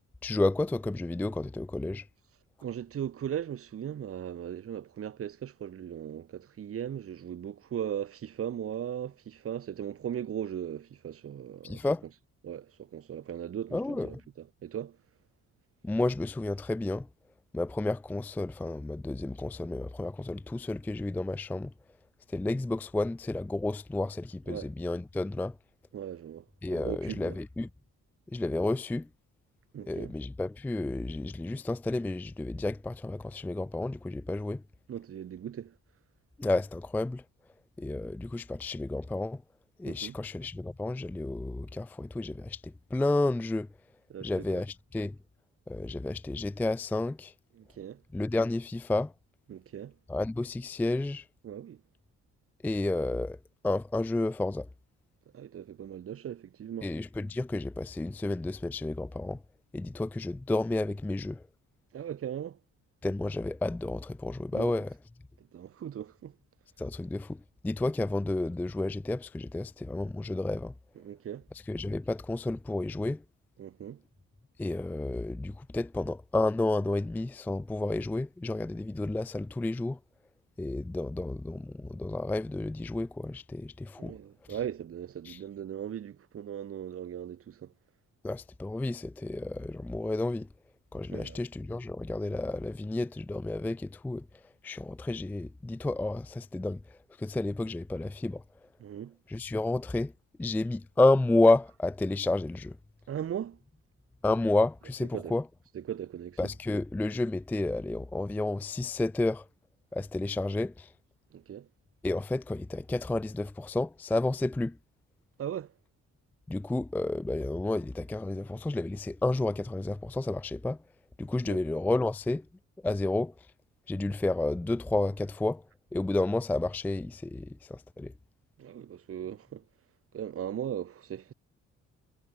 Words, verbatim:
Tu jouais à quoi toi comme jeu vidéo quand t'étais au collège? Quand j'étais au collège, je me souviens, ma, ma- déjà ma première P S K, je crois que je l'ai eu en quatrième. J'ai joué beaucoup à FIFA, moi. FIFA, c'était mon premier gros jeu, FIFA, sur, euh, sur FIFA? console. Ouais, sur console. Après, il y en a d'autres, mais Ah je te ouais. dirai plus tard. Et toi? Moi je me souviens très bien. Ma première console, enfin ma deuxième console, mais ma première console tout seul que j'ai eu dans ma chambre, c'était l'Xbox One, c'est la grosse noire, celle qui Ouais, pesait bien une tonne là. ouais, je vois. Et En euh, je GameCube, ouais. l'avais eu, je l'avais reçu, Ok, euh, mais j'ai pas pu, euh, j'ai- je l'ai juste installé, mais je devais direct partir en vacances chez mes grands-parents, du coup j'ai pas joué. non, t'es dégoûté. Ah ouais, c'était incroyable. Et euh, du coup, je suis parti chez mes grands-parents. Et je- Mhm. quand je suis allé chez mes grands-parents, j'allais au Carrefour et tout, et j'avais acheté plein de jeux. La J'avais P S deux. acheté, euh, j'avais acheté G T A cinq, Ok, le dernier FIFA, ok. Rainbow Six Siege Ouais, oui. et euh, un, un jeu Forza. Ah, oui, t'as fait pas mal d'achats, effectivement. Et je peux te dire que j'ai passé une semaine, deux semaines chez mes grands-parents. Et dis-toi que je dormais avec mes jeux. Ah ouais, carrément. Tellement j'avais hâte de rentrer pour jouer. Bah ouais, T'es un fou, toi. c'était un truc de fou. Dis-toi qu'avant de, de jouer à G T A, parce que G T A c'était vraiment mon jeu de rêve, hein, Ok. parce que j'avais pas de console pour y jouer. Mhm. Et euh, du coup, peut-être pendant un an, un an et demi, sans pouvoir y jouer, je regardais des vidéos de la salle tous les jours. Et dans, dans, dans mon- dans un rêve de, d'y jouer, quoi. J'étais, j'étais fou. Ouais, ouais, ça te donne- ça te bien te donner envie, du coup, pendant un an, de regarder tout ça. Ah, c'était pas envie, c'était. Euh, j'en mourais d'envie. Quand je l'ai acheté, je te jure, je regardais la, la vignette, je dormais avec et tout. Je suis rentré, j'ai. Dis-toi, oh, ça c'était dingue. Parce que tu sais, à l'époque, j'avais pas la fibre. Mhm. Je suis rentré, j'ai mis un mois à télécharger le jeu. Un mois? Un mois, tu sais C'était quoi ta... pourquoi? C'était quoi ta connexion? Parce que le jeu mettait allez, en- environ six sept heures à se télécharger. Ok. Et en fait, quand il était à quatre-vingt-dix-neuf pour cent, ça avançait plus. Ah ouais? Du coup, euh, bah, il y a un moment, il était à quatre-vingt-dix-neuf pour cent. Je l'avais laissé un jour à quatre-vingt-dix-neuf pour cent, ça marchait pas. Du coup, je devais le relancer à zéro. J'ai dû le faire euh, deux, trois, quatre fois. Et au bout d'un moment, ça a marché, il s'est il s'est installé. Ah oui, parce que quand même, un mois, pff, c'est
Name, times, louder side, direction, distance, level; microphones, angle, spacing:
voice 1, 0.2-2.1 11.6-12.0 13.7-14.1 15.8-17.1 17.5-21.7 22.3-25.6 26.6-27.7 28.3-29.1 29.9-34.6 36.4-37.2 37.8-39.4 39.8-43.7 44.2-45.2 45.7-47.3 48.1-49.1 50.1-51.3 52.6-54.7 56.8-59.4 59.7-61.5 63.0-64.9 66.8-70.7 71.7-73.2 74.6-80.0 80.6-84.2 84.5-84.6 85.2-85.4 88.2-90.5 90.9-98.4 99.3-100.1 100.4-102.8 104.2-105.5 106.4-109.5 109.9-110.9 112.0-114.8 116.5-120.8 121.2-122.5 122.8-123.5 123.9-125.6 125.9-128.1, left 2 dB, 5° left, 0.3 m, -31 dB
voice 2, 2.6-11.8 12.4-15.0 24.5-24.7 25.9-27.4 29.7-30.1 34.9-35.8 39.9-40.1 44.1-44.6 47.6-48.0 49.5-49.9 51.4-51.8 55.3-56.9 61.9-62.6 64.5-64.7 65.4-66.3 71.0-71.5 73.6-74.0 84.0-87.7 91.1-91.4 98.8-99.2 103.1-103.6 105.1-105.3 105.7-106.4 111.3-111.7 115.4-115.7 121.5-121.6 128.6-129.6 130.1-131.3, right 9 dB, 50° right, 1.1 m, -38 dB
cardioid pair, 90°, 30 cm